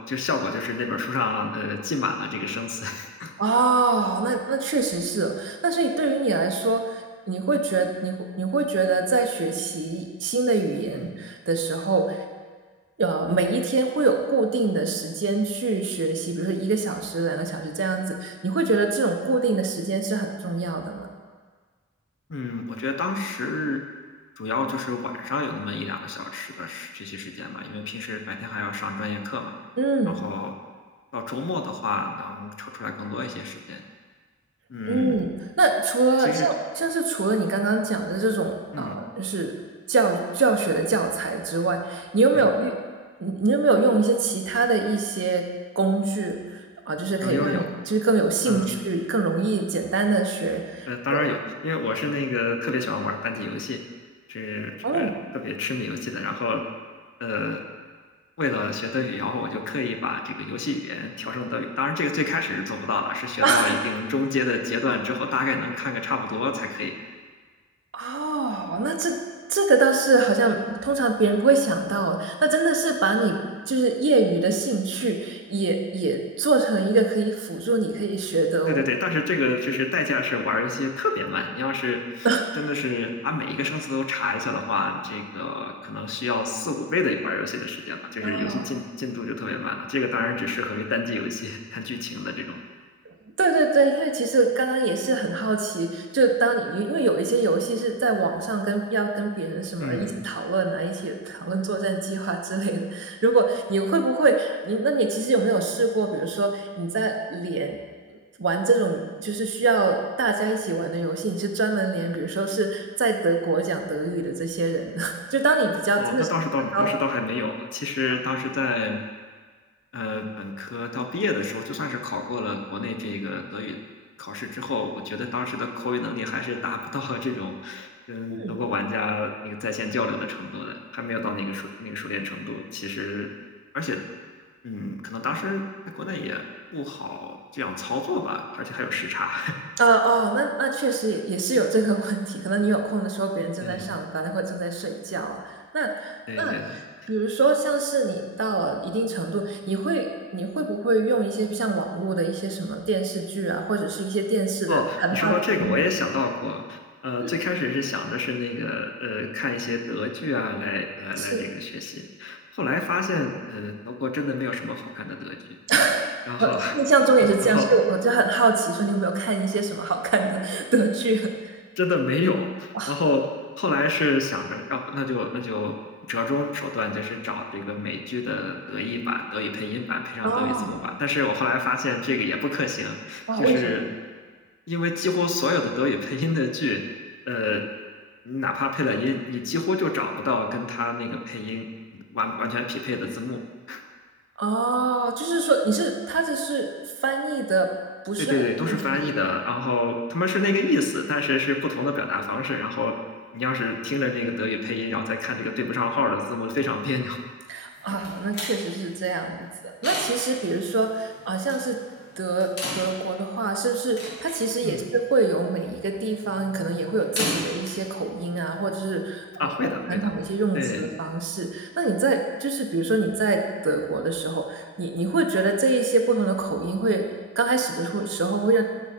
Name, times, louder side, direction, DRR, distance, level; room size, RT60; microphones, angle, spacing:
voice 1, 0.1-3.3 10.9-11.1 22.3-23.8 24.4-29.5 30.1-30.5 31.1-33.8 34.7-35.2 36.2-36.5 38.7-39.0 42.3-42.5 47.2-47.7 48.5-48.7 50.9-51.4 51.6-53.8 54.3-56.6 57.2-57.6 58.4-66.9 78.7-82.3 82.5-92.6 99.8-100.2 116.0-119.0 119.9-123.8 124.2-133.3 133.7-134.0 134.6-135.6 135.9-136.4 136.7-139.5 143.6-143.9 146.3-146.8 154.7-165.4 166.3-166.7 167.5-167.7 171.8-173.3 173.6-175.7 176.1-183.8 184.7-186.8 187.3-187.6 188.2-191.7 192.1-193.4 193.7-193.8 198.2-202.9 203.3-207.2 214.6-214.9 219.4-220.1 220.5-220.8, left 3 dB, 80° left, 6 dB, 0.6 m, -28 dB
voice 2, 3.4-7.0 7.3-12.2 13.0-21.1 29.8-30.2 34.8-35.3 35.6-39.5 39.9-42.7 43.2-45.4 45.8-46.6 46.9-51.4 54.8-55.1 63.4-63.7 67.9-69.2 69.5-73.4 73.7-78.8 82.2-82.5 88.2-88.6 93.4-107.8 108.1-116.3 116.7-116.9 128.3-128.6 139.8-146.6 147.1-150.1 150.3-155.3 155.6-155.8 157.2-157.3 161.2-161.4 165.7-166.0 166.4-171.3 172.7-172.9 180.2-180.8 183.3-183.7 194.4-196.7 197.0-197.7 198.0-198.3 198.7-198.8 207.5-211.8 212.2-227.0 227.4-228.6, right 3 dB, 75° right, 5 dB, 0.6 m, -24 dB
sound 1, 207.7-219.2, left 1 dB, 60° left, 1.5 m, -36 dB
8.3 x 3.7 x 4.2 m, 1.5 s
head